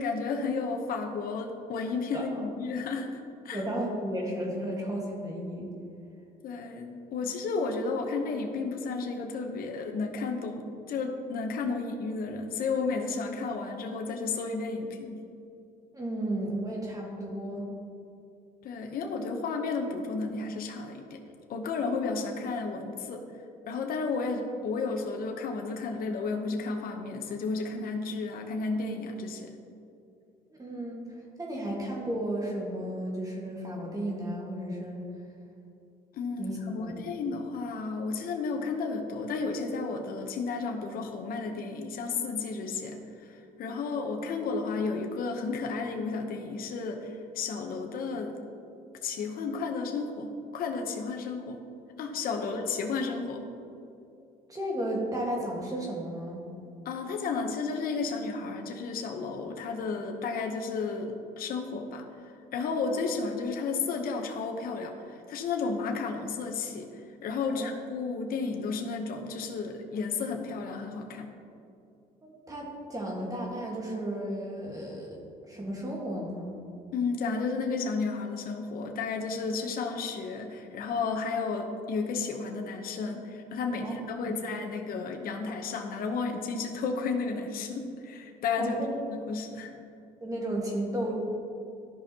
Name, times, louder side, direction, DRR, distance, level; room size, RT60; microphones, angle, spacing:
voice 1, 0.0-3.1 3.4-3.6 6.4-15.2 18.6-21.2 21.5-23.2 23.7-29.5 36.1-48.4 49.0-51.6 52.0-53.4 56.8-66.9 67.2-71.3 76.9-88.8 89.1-89.7, left 4 dB, 60° left, 3 dB, 0.9 m, -32 dB
voice 2, 3.5-5.7 15.9-17.7 30.5-31.0 31.4-35.0 36.4-37.1 54.5-56.4 67.5-67.7 72.2-75.2 75.4-76.6 83.8-83.9 84.2-84.3 88.6-88.9 90.2-91.1, right 1 dB, 20° right, -3 dB, 1.6 m, -33 dB
13.5 x 5.3 x 2.9 m, 2.6 s
cardioid pair, 110°, 17 cm